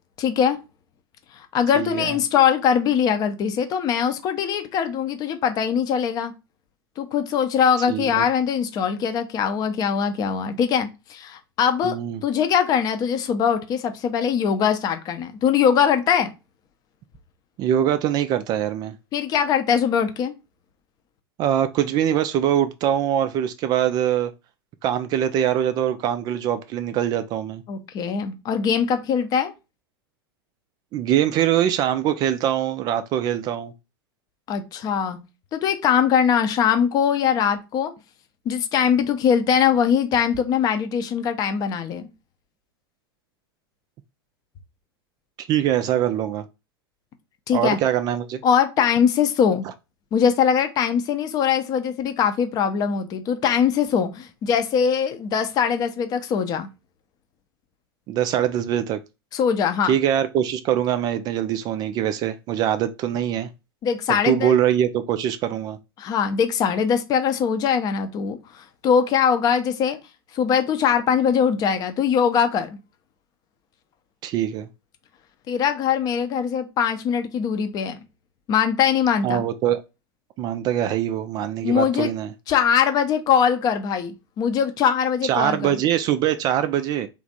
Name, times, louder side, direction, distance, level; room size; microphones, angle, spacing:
voice 1, 0.2-0.6 1.5-6.3 7.0-12.0 12.2-16.3 19.1-20.3 27.7-29.5 34.5-35.2 35.5-37.9 38.5-42.1 47.5-47.8 48.4-49.6 50.1-56.7 59.3-59.9 63.8-64.5 66.0-70.0 70.3-72.8 75.5-78.0 78.5-79.4 81.6-82.1 82.5-85.7, left 7 dB, 30° left, 0.6 m, -21 dB
voice 2, 1.7-2.2 7.9-8.2 11.8-12.2 17.6-18.9 21.4-24.3 24.8-27.6 30.9-33.7 45.4-46.4 47.5-48.4 58.1-59.0 59.8-63.5 64.1-65.8 74.2-74.7 79.2-79.8 80.4-82.3 85.2-87.1, right 10 dB, 30° right, 0.4 m, -23 dB
3.3 x 2.5 x 3.9 m
figure-of-eight pair, 90°, 13 cm